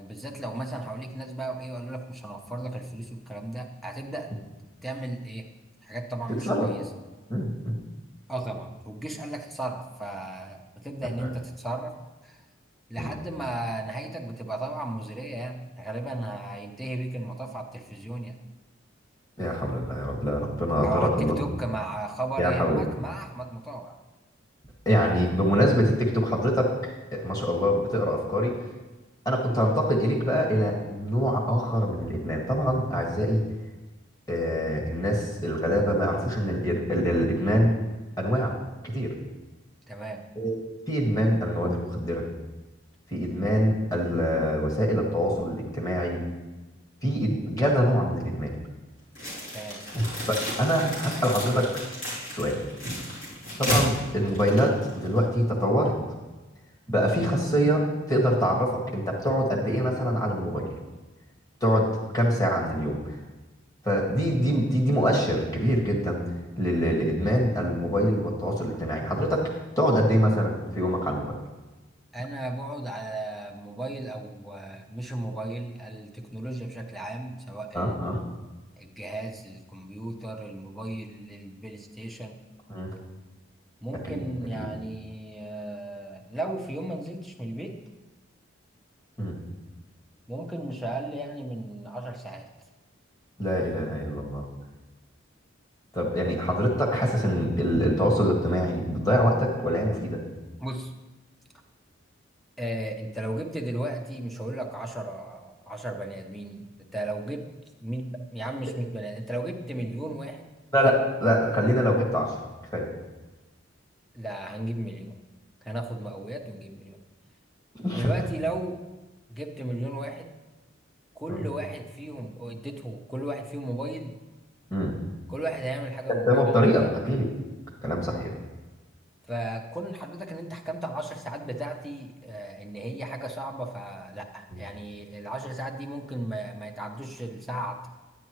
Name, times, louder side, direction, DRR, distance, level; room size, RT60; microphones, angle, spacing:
voice 1, 0.0-4.3 4.8-5.5 5.8-6.8 8.3-12.0 12.2-12.4 12.9-18.4 20.8-24.0 39.9-40.2 49.5-49.8 72.1-78.0 78.8-82.4 83.8-87.8 90.3-92.5 100.6-100.9 102.6-107.5 107.8-110.5 114.1-115.2 115.6-117.0 117.9-118.8 119.3-120.4 121.1-124.2 125.3-127.0 129.3-137.9, right 1 dB, ahead, 3 dB, 0.8 m, -35 dB
voice 2, 7.3-7.7 11.2-11.3 13.0-13.1 19.4-21.4 22.4-22.8 24.9-26.7 27.1-28.6 29.3-33.4 34.3-37.7 38.2-38.5 38.9-39.1 40.4-40.6 40.9-42.3 43.1-46.2 47.0-48.5 49.9-50.0 50.6-51.7 52.3-52.6 53.6-56.0 56.9-60.7 61.6-63.2 63.8-66.3 66.6-69.5 69.8-71.3 77.7-78.2 82.7-82.9 84.1-84.2 84.6-84.7 89.2-89.4 93.4-94.5 95.9-100.2 110.7-112.4 112.7-112.9 117.7-118.1 121.3-121.4 124.7-124.9 126.3-127.2 127.8-128.3 134.5-134.6, equal, 20° left, -2 dB, 1.8 m, -25 dB
sound 1, 49.1-55.3, equal, 75° left, 3.4 m, -32 dB
10.0 x 9.5 x 3.1 m, 1.1 s
head